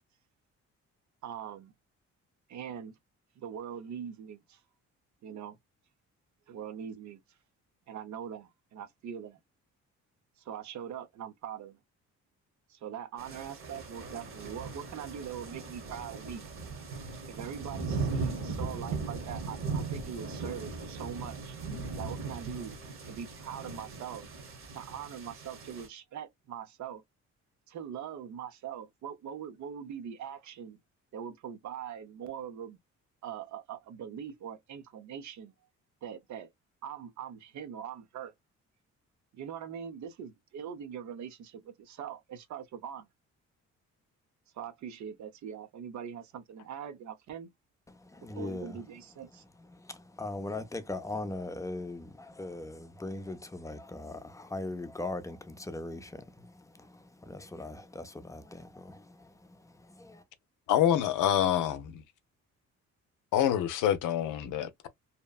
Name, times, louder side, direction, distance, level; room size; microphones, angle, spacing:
voice 1, 1.2-1.7 2.5-3.0 3.4-4.6 5.2-5.6 6.5-7.2 7.9-9.4 10.4-11.8 12.7-16.4 17.3-21.6 22.0-24.3 24.7-27.0 27.7-30.8 31.1-32.8 33.2-35.5 36.0-36.5 36.8-38.3 39.3-43.1 44.5-47.5 48.2-49.4, right 8 dB, 70° right, 0.6 m, -42 dB
sound 1, 13.2-25.9, right 4 dB, 45° right, 1.0 m, -38 dB
voice 2, 47.9-48.8 49.3-60.2, left 2 dB, 10° left, 0.5 m, -40 dB
voice 3, 60.7-62.0 63.3-64.9, left 11 dB, 85° left, 0.5 m, -26 dB
2.8 x 2.1 x 2.3 m
cardioid pair, 90°, 30 cm